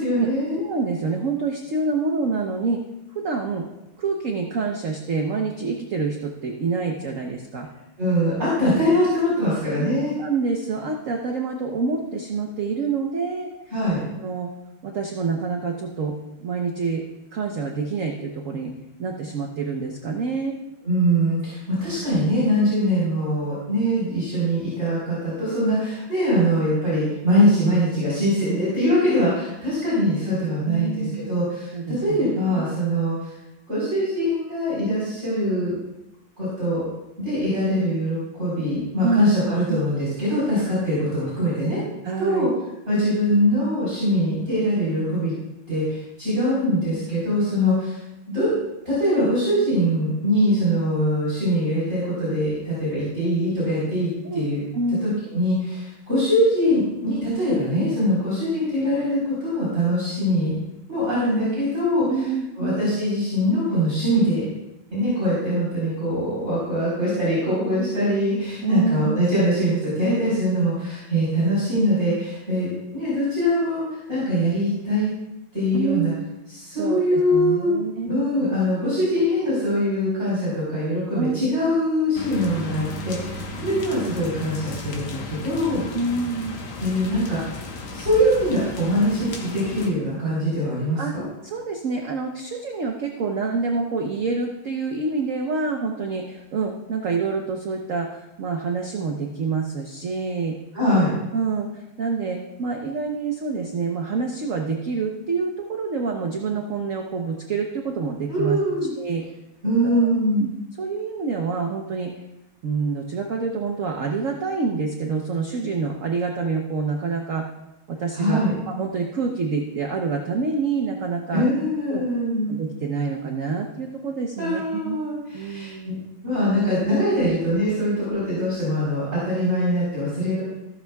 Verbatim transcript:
そうなんですよね。本当に必要なものなのに、普段空気に感謝して毎日生きてる人っていないじゃないですか。うん、あって当たり前と思ってますからね。なんですよ。あって当たり前と思ってしまっているので、はい。あの、私もなかなかちょっと毎日感謝ができないっていうところになってしまっているんですかね。うん、ま、確かにね、何十年もね、一緒にいた方とそんな、ね、あの、やっぱり毎日毎日が新鮮でっていうわけでは確かにそうではないんですけど、そうですね。例えばその、ご主人がいらっしゃることで得られる喜び、ま、感謝もあると思うんですけど、助かっていることも含めてね。と、はい。ま、自分の趣味で得られる喜びって違うんですけど、その、ど例えばご主人にその趣味やりたいことで、例えば行っていい？とかやっていいって言った時に、ご主人に例えばね、そのご主人といられることの楽しみもあるんだけど、うん。私自身のこの趣味で、ね、こうやってほんとにこうワクワクしたり興奮したり、なんか同じような趣味の人と出会えたりするのも、え、楽しいので、え、ね、どちらもなんかやりたいっていうような、うん、そういそうですう、ね。うん、あの、ご主人へのそういう感謝とか喜び、違うはい。趣味のものがあって、それにはすごい感謝してるんだけど、うん。ええ、なんか、そういう風なお話ってできるような感じではありますあ、か？そうですね。あの、主人には結構何でもこう言えるっていう意味では、ほんとに、うん、なんか色々とそういった、まあ、話もできますし、はい。うん、なんで、ま、意外にそうですね、ま、話はできるっていうところでは、もう自分の本音をこうぶつけるっていうこともできますうーん。し、うーうん、ん。そういう意味ではほんとに、うーん、どちらかというとほんとはありがたいんですけど、その主人のありがたみをこうなかなか私が、はま、い。ほんとに空気でであるがために、なかなうーか、うん、でん。きてないのかなっていうとこですあね。あ。うん。まあ、なんか長い間いるとね、そういうところってどうしてもあの、当たり前になって忘れる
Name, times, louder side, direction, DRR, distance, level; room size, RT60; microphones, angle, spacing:
voice 1, 0.0-0.6 8.0-10.1 13.7-14.0 20.8-33.3 33.7-35.7 36.4-36.8 37.2-41.8 42.2-42.5 42.9-45.3 45.7-48.0 48.3-48.5 48.8-54.6 55.0-60.5 60.9-62.1 62.6-64.4 64.9-75.1 75.5-76.1 76.5-77.7 78.1-85.8 86.8-87.6 87.9-91.2 100.7-101.1 108.3-108.9 109.6-110.4 118.1-118.5 121.3-122.5 124.4-125.9 126.2-130.4, equal, 30° right, -9 dB, 4.3 m, -22 dB
voice 2, 0.6-2.8 3.1-3.7 4.0-7.7 9.8-9.9 10.2-13.7 14.2-14.5 14.8-17.0 17.3-18.7 19.0-20.6 30.6-31.4 31.7-32.2 32.5-32.6 39.0-39.2 39.7-39.8 42.0-42.5 54.2-55.1 62.1-62.9 68.6-69.2 75.7-76.1 76.8-78.1 81.1-81.5 85.9-86.6 91.0-91.1 91.4-100.6 101.3-108.6 108.9-109.2 109.8-110.1 110.4-110.5 110.8-112.1 112.6-117.4 117.9-118.4 118.7-121.4 121.9-122.0 122.5-125.0 125.3-126.0, right 4 dB, 55° right, 2 dB, 1.0 m, -27 dB
sound 1, 82.1-89.9, left 2 dB, 80° left, 2.0 m, -34 dB
14.5 x 13.0 x 2.3 m, 0.93 s
omnidirectional pair, 2.2 m